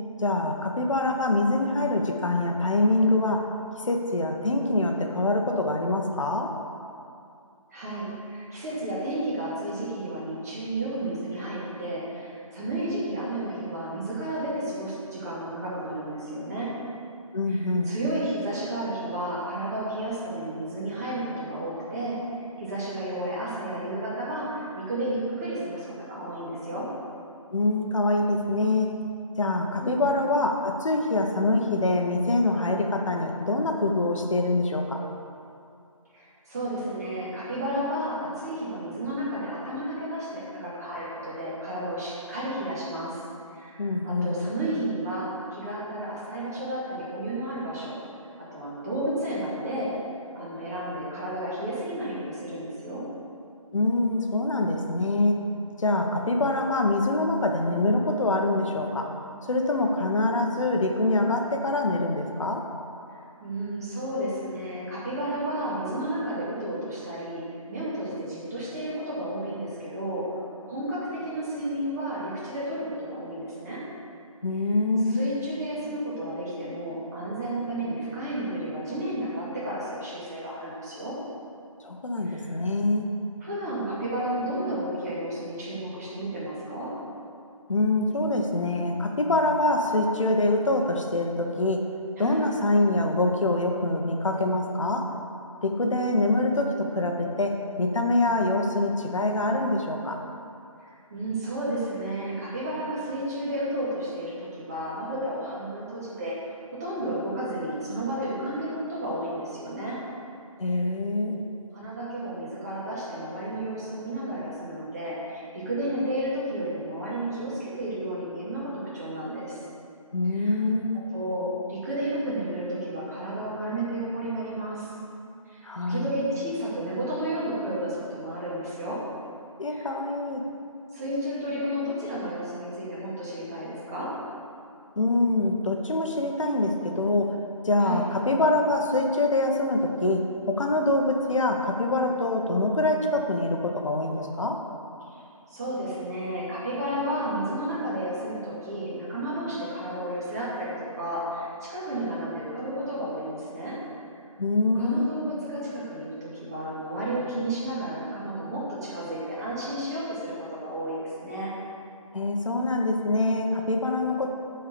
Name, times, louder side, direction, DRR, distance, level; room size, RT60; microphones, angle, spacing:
voice 1, 0.2-3.5 3.8-6.5 17.3-17.9 27.5-28.9 29.4-35.0 43.8-44.3 53.7-55.4 55.8-59.1 59.5-62.7 74.4-75.2 81.8-83.1 87.7-91.9 92.2-95.1 95.6-100.2 110.6-111.4 120.1-121.0 125.6-126.1 129.6-130.4 135.0-137.4 137.6-144.6 154.4-155.1 162.1-164.3, left 2 dB, 60° left, 2 dB, 1.1 m, -25 dB
voice 2, 7.7-16.7 17.5-17.6 17.8-26.9 29.8-30.2 36.1-43.2 43.5-47.9 48.5-49.9 50.3-53.0 63.4-67.4 67.7-73.8 75.0-81.1 82.2-82.5 83.4-86.9 92.2-92.4 100.8-106.3 106.8-110.0 110.7-110.8 111.7-119.6 120.3-120.6 121.1-124.9 125.5-129.0 129.7-129.8 130.9-134.1 137.8-138.0 145.1-153.8 154.7-161.5, right 1 dB, 25° right, -8 dB, 2.3 m, -32 dB
8.5 x 4.7 x 6.7 m, 2.5 s
figure-of-eight pair, 160°, 18 cm